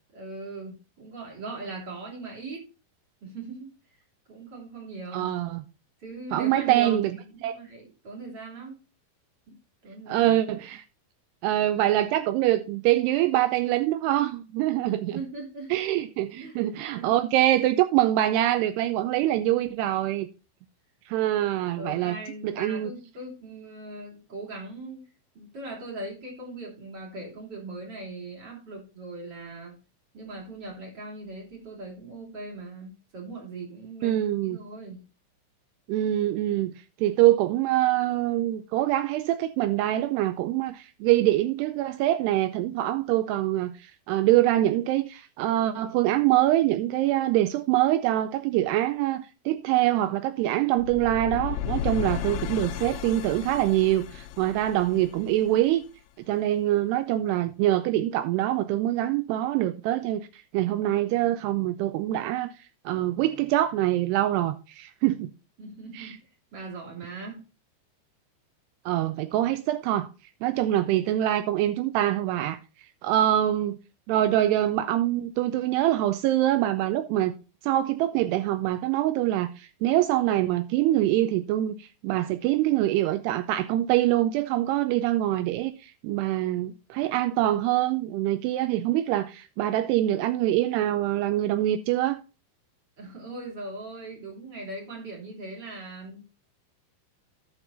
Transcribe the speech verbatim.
Ừ, cũng gọi gọi là có nhưng mà ít. Cũng không không nhiều, Ờ, chứ khoảng nếu mấy mà nhiều tên được mấy thì tên? lại tốn thời gian lắm, tốn thời gian lắm. Ờ, ờ, vậy là chắc cũng được trên dưới ba tên lính đúng không? Ok, tôi chúc mừng bà nha, được lên quản lý là vui rồi. Ha, vậy Ở là chắc mai được à ăn. tôi tôi ừ, cố gắng, tức là tôi thấy cái công việc bà kể, công việc mới này áp lực rồi là, nhưng mà thu nhập lại cao như thế thì tôi thấy cũng ok mà, sớm muộn gì cũng lên quản lý Ừ. thôi. Ừ, ừ. Thì tôi cũng ờ, cố gắng hết sức hết mình đây, lúc nào cũng ờ, ghi điểm trước ờ, sếp nè, thỉnh thoảng tôi còn ờ, ờ, đưa ra những cái ờ, phương án mới, những cái ờ, đề xuất mới cho các cái dự án ờ, tiếp theo, hoặc là các dự án trong tương lai đó. Nói chung là tôi cũng được sếp tin tưởng khá là nhiều, ngoài ra đồng nghiệp cũng yêu quý, cho nên ờ, nói chung là nhờ cái điểm cộng đó mà tôi mới gắn bó được tới cho ngày hôm nay, chứ không mà tôi cũng đã ờ, quit cái job này lâu rồi. Bà giỏi mà. Ờ, phải cố hết sức thôi, nói chung là vì tương lai con em chúng ta thôi bà ạ. ờ, rồi rồi giờ mà ông, tôi tôi nhớ là hồi xưa á, bà bà lúc mà sau khi tốt nghiệp đại học bà có nói với tôi là nếu sau này mà kiếm người yêu thì tôi bà sẽ kiếm cái người yêu ở tại tại công ty luôn, chứ không có đi ra ngoài, để bà thấy an toàn hơn này kia. Thì không biết là bà đã tìm được anh người yêu nào là người đồng nghiệp chưa? Ôi giời ơi, đúng ngày đấy quan điểm như thế là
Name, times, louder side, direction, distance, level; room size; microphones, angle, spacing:
voice 1, 0.1-2.7 3.2-3.7 4.3-5.3 6.0-7.0 7.3-8.8 9.5-9.6 9.8-10.3 14.8-15.7 16.4-16.6 16.9-17.1 21.8-25.0 25.3-29.8 30.1-35.0 65.6-66.1 66.5-67.4 93.0-96.2, right 2 dB, 25° right, 3.0 m, -39 dB
voice 2, 5.1-5.6 6.3-7.1 7.4-7.6 10.1-10.8 11.4-15.2 15.7-20.3 21.1-22.2 22.4-22.9 34.0-34.6 35.9-36.7 37.0-55.8 56.3-62.5 62.9-65.3 66.0-66.1 68.9-70.1 70.4-72.6 73.0-73.8 74.1-77.4 77.6-92.2, right 14 dB, 90° right, 2.3 m, -24 dB
sound 1, 50.8-55.8, left 11 dB, 85° left, 2.7 m, -34 dB
16.5 x 5.8 x 2.6 m
omnidirectional pair, 5.3 m